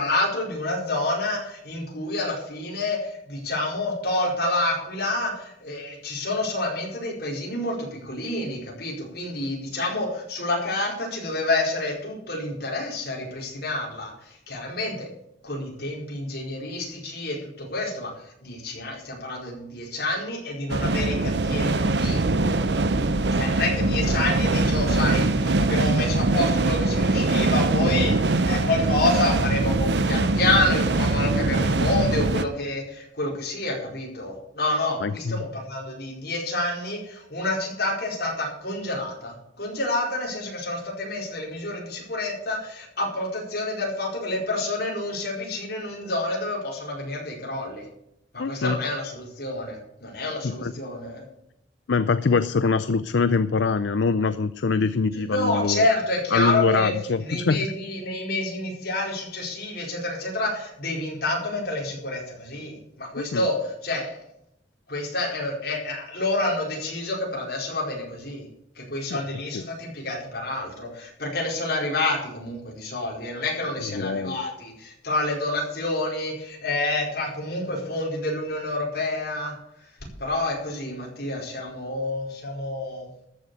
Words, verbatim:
Tra l'altro di una zona in cui alla fine, diciamo, tolta l'Aquila, eh, ci sono solamente dei paesini molto piccolini, capito? Quindi, diciamo, sulla carta ci doveva essere tutto l'interesse a ripristinarla. Chiaramente con i tempi ingegneristici e tutto questo, ma dieci anni, stiamo parlando di dieci anni e di non avere i cantieri qui. Eh, non è che dieci anni dicono, sai, abbiamo messo a posto quello che si riusciva, poi eh, qualcosa faremo piano piano, man mano che abbiamo il monte o quello che, quello che sia, capito? No, no, qui stiamo parlando di dieci anni, una città che è stata congelata. Congelata nel senso che sono state messe delle misure di sicurezza a protezione del fatto che le persone non si avvicinino in zone dove possono avvenire dei crolli. Ma questa non è una soluzione, non è una soluzione. Ma infatti può essere una soluzione temporanea, non una soluzione definitiva. No, a lungo, certo, è chiaro che nei mesi, nei mesi iniziali, successivi, eccetera, eccetera, devi intanto metterla in sicurezza così. Ma questo, mm. cioè, questa è, è, loro hanno deciso che per adesso va bene così. Che quei soldi lì sono stati impiegati per altro, perché ne sono arrivati comunque di soldi, e non è che non ne siano arrivati tra le donazioni, eh, tra comunque fondi dell'Unione Europea, però è così, Mattia, siamo, siamo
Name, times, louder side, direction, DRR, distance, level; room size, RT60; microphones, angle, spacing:
voice 1, 0.0-15.1 15.4-18.1 18.4-22.9 23.3-47.9 48.3-51.2 55.1-56.9 57.2-64.2 64.9-68.4 68.8-79.5 80.2-83.1, left 2 dB, 55° left, -1 dB, 4.7 m, -28 dB
sound 1, 20.7-32.4, right 2 dB, 65° right, 0.8 m, -22 dB
voice 2, 35.0-35.4 48.4-48.8 50.4-50.7 51.9-55.9 56.3-57.7 63.2-63.5 69.1-69.2 69.5-69.6 73.8-74.4, left 4 dB, 75° left, 13 dB, 0.5 m, -24 dB
13.5 x 6.8 x 8.3 m, 0.79 s
head